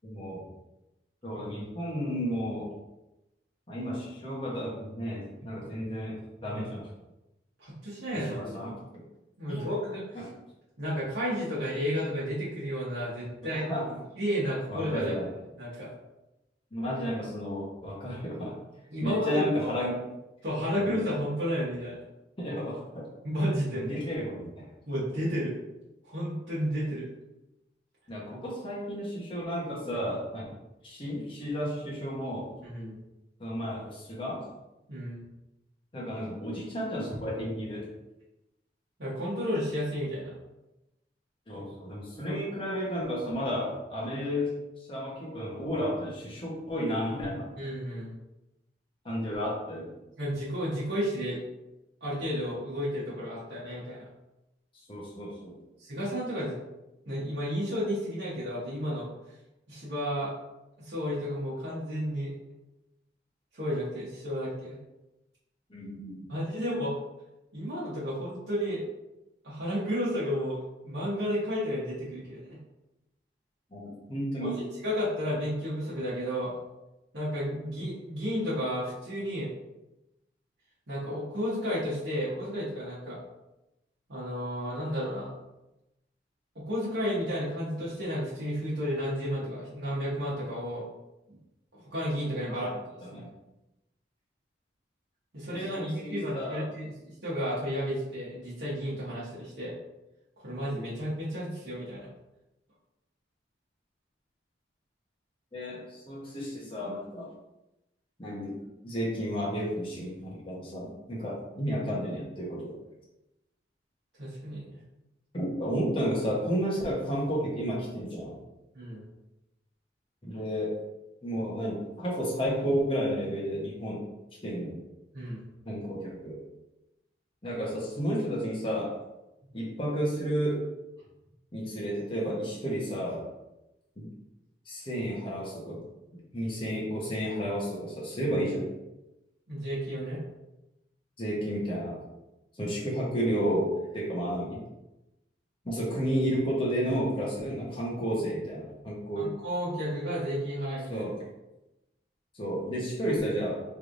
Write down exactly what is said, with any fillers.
でも、そう、日本も、まあ、今首相がだ、ね、なんか全然ダメじゃん。パッとしないですよ、さ。もうとなんか、カイジとか映画とか出てくるような、絶対、綺麗なわかる。心じゃん。なんか、マジなんかその、わかるわ。めっちゃな今までんか腹、と腹黒さ半端ないよね、みたいな。いやわかるマジで。出てるもんね。もう出てる。本当に出てる。だからここ最近の首相なんかさ、なんか岸、岸田首相も、うん。その前なんか菅うん。だからなんかおじちゃんじゃん、そこら辺にいる。だからコントロールしやすいみたいな。そうそう。でもそれに比べるとなんかさ、まだ安倍さんは結構なんかオーラあったよ首相っぽいな、みたいなうん感じがあったよね。うん。自己、自己意志である程度動いてるところがあったよね、みたいな。そうそうそう。菅さんとかぜ、ね、今印象的すぎないけど、あと今の石破総理とかもう完全に総理じゃなくて首相だっけ。うんうん。マジでもう、今のとか本当に腹黒さがもう漫画で描いたように出てくるけどね。もう本当に。もし違かったら勉強不足だけど、なんか議、議員とか普通になんかお小遣いとして、お小遣いとかなんか、あのーなんだろうな、お小遣いみたいな感じとして、なんか普通に封筒で何十万とか何百万とかを他の議員とかにばらまあったね。でそれを そうそう YouTube で聞かれさ、てる人が取り上げてて、実際議員と話したりして、これマジめちゃめちゃですよ、みたいな。で、そういう癖してさ、なんか、なんていうの、税金は米国主義になるみたいなさ、なんか意味わかんないね、やってることが。確かに。思ったのがさ、こんなさ、観光客今来てんじゃん。うん。で、もう何、過去最高ぐらいのレベルで日本来てんの、うん。観光客。だからさ、その人たちにさ、一泊するにつれ、例えば一人さ、せんえん払わすとか、にせんえん、ごせんえん払わすとかさ、すればいいじゃん。税金をね。税金みたいな。その宿泊料っていうか、まあ何、まあ、その国にいることでのプラスな観光税みたいな。観光、観光客が税金払いみたいな。そう、そう。で、一人さ、じゃあ、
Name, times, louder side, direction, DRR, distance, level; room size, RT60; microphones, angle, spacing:
voice 1, 0.0-0.5 1.2-2.7 3.7-6.9 8.3-8.7 9.5-9.7 10.1-10.3 13.4-13.9 14.7-15.3 16.7-18.6 19.0-20.0 20.7-21.0 22.4-23.1 23.7-24.6 28.1-30.5 30.8-32.5 33.4-34.4 35.9-37.9 41.5-44.5 44.9-47.5 49.0-49.9 54.9-55.6 65.7-66.3 73.7-74.6 92.5-92.7 93.0-93.3 95.5-96.6 105.5-107.3 108.2-108.6 108.8-112.8 115.3-118.4 120.2-120.8 121.2-124.0 124.4-124.8 125.6-126.4 127.4-129.0 129.5-130.6 131.5-133.2 134.0-134.1 134.7-135.8 136.3-138.7 141.2-142.0 142.6-144.6 145.6-149.3 150.9-151.2 152.3-153.6, equal, 30° left, -5 dB, 1.0 m, -32 dB
voice 2, 7.6-8.5 9.4-10.2 10.8-13.6 14.2-15.1 15.6-15.9 18.9-19.7 20.4-22.0 23.2-23.8 24.9-25.6 26.0-27.1 32.6-33.0 34.9-35.2 39.0-40.3 42.3-42.4 47.6-48.1 50.2-51.4 52.0-54.0 55.8-56.6 57.1-59.1 59.7-60.3 60.8-62.3 63.5-64.8 66.3-66.9 67.5-68.8 69.4-70.6 70.8-72.6 74.4-76.5 77.1-79.5 80.9-83.2 84.1-85.3 86.5-90.8 91.3-91.4 91.8-92.7 93.1-93.2 95.3-99.8 100.4-102.1 114.2-114.8 118.7-119.0 125.1-125.4 139.5-140.2 149.2-151.1, equal, 75° right, -10 dB, 1.1 m, -32 dB
3.4 x 3.1 x 2.6 m, 0.95 s
head